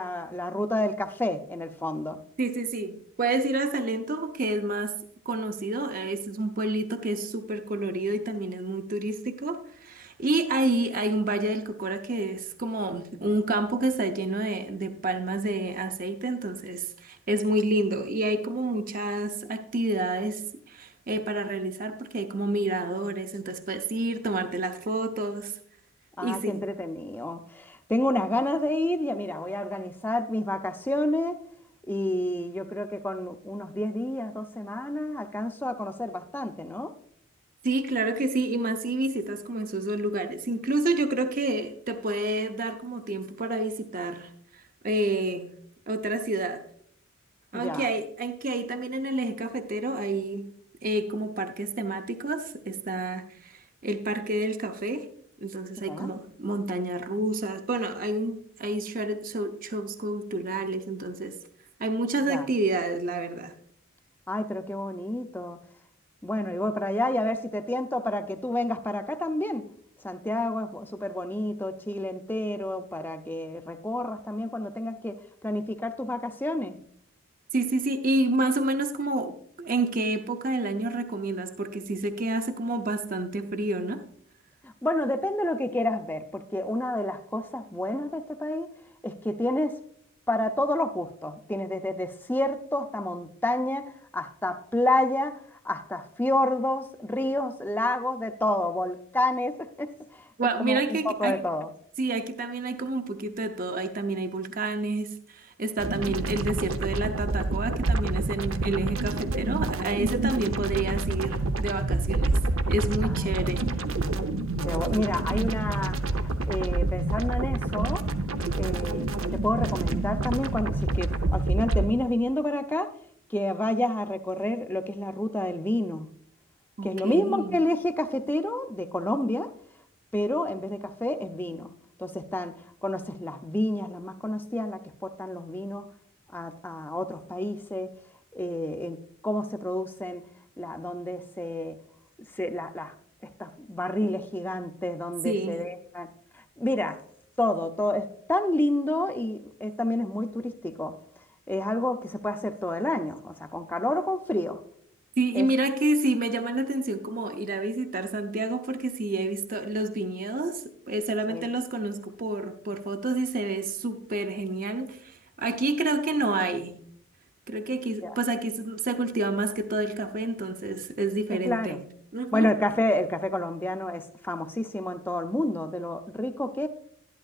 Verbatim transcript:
la, la ruta del café en el fondo. Sí, sí, sí. Puedes ir a Salento, que es más conocido. Este es un pueblito que es súper colorido y también es muy turístico. Y ahí hay un Valle del Cocora que es como un campo que está lleno de, de palmas de aceite, entonces es muy lindo. Y hay como muchas actividades eh, para realizar porque hay como miradores, entonces puedes ir, tomarte las fotos. Y Ah, qué sí. entretenido. Tengo unas ganas de ir, ya mira, voy a organizar mis vacaciones y yo creo que con unos diez días, dos semanas, alcanzo a conocer bastante, ¿no? Sí, claro que sí, y más si visitas como esos dos lugares. Incluso yo creo que te puede dar como tiempo para visitar eh, otra ciudad. Aunque Ya. hay, aunque hay también en el eje cafetero hay eh, como parques temáticos. Está el Parque del Café, entonces hay Ya. como montañas rusas. Bueno, hay, un- hay show- show- shows culturales, entonces hay muchas Ya. actividades, la verdad. Ay, pero qué bonito. Bueno, y voy para allá y a ver si te tiento para que tú vengas para acá también. Santiago es bo- súper bonito, Chile entero, para que recorras también cuando tengas que planificar tus vacaciones. Sí, sí, sí. Y más o menos como en qué época del año recomiendas, porque sí sé que hace como bastante frío, ¿no? Bueno, depende de lo que quieras ver, porque una de las cosas buenas de este país es que tienes para todos los gustos. Tienes desde desierto hasta montaña, hasta playa, hasta fiordos, ríos, lagos, de todo, volcanes. Es Bueno, como mira que un aquí, poco de aquí- todo. sí, aquí también hay como un poquito de todo. Ahí también hay volcanes, está también el desierto de la Tatacoa, que también es en el eje cafetero. A ese también podrías ir de vacaciones. Es muy chévere. Pero mira, hay una, eh, pensando en eso, eh, te puedo recomendar también cuando si es que al final terminas viniendo para acá, que vayas a recorrer lo que es la ruta del vino, que es Ok. lo mismo que el eje cafetero de Colombia, pero en vez de café es vino. Entonces están, conoces las viñas, las más conocidas, las que exportan los vinos a, a otros países, eh, en cómo se producen, la, donde se, se la- la- estos barriles gigantes, donde se Sí. dejan. Mira, todo, todo es tan lindo y es- también es muy turístico. Es algo que se puede hacer todo el año, o sea, con calor o con frío. Sí, y Es, mira que sí me llama la atención como ir a visitar Santiago porque sí he visto los viñedos, eh, solamente sí. los conozco por, por fotos y se ve súper genial. Aquí creo que no hay, creo que aquí, Ya. pues aquí se se cultiva más que todo el café, entonces es Eh, Claro. diferente. Bueno, el Ujú. café, el café colombiano es famosísimo en todo el mundo, de lo rico que es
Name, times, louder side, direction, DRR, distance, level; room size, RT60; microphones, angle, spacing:
voice 1, 0.0-2.2 26.2-31.4 31.9-36.9 47.5-47.9 55.8-56.1 62.2-62.5 64.3-65.6 66.2-69.6 70.0-75.2 75.4-76.8 84.6-88.7 89.0-89.8 90.3-95.4 95.6-100.3 100.6-101.7 113.0-113.7 114.6-118.0 118.5-122.9 123.3-126.1 126.8-129.5 130.1-131.7 132.0-135.9 136.3-137.9 138.3-140.2 140.6-141.8 142.4-142.9 143.2-146.1 146.6-147.0 147.4-151.0 151.5-154.6 155.3-155.5 161.3-161.5 168.0-168.2 171.3-171.8 172.3-176.7, left 1 dB, 10° left, 7 dB, 0.6 m, -29 dB
voice 2, 2.4-4.9 5.3-25.5 26.2-26.6 37.6-45.5 45.9-46.6 47.5-50.5 50.8-55.1 55.4-61.4 61.8-63.5 77.5-84.0 100.4-101.4 102.0-112.4 112.7-113.7 126.8-127.6 145.2-145.7 155.2-166.8 167.5-172.5, right 2 dB, 40° right, 7 dB, 0.6 m, -29 dB
sound 1, 105.8-121.9, right 2 dB, 75° right, 0.8 m, -27 dB
12.0 x 11.5 x 2.4 m, 0.64 s
head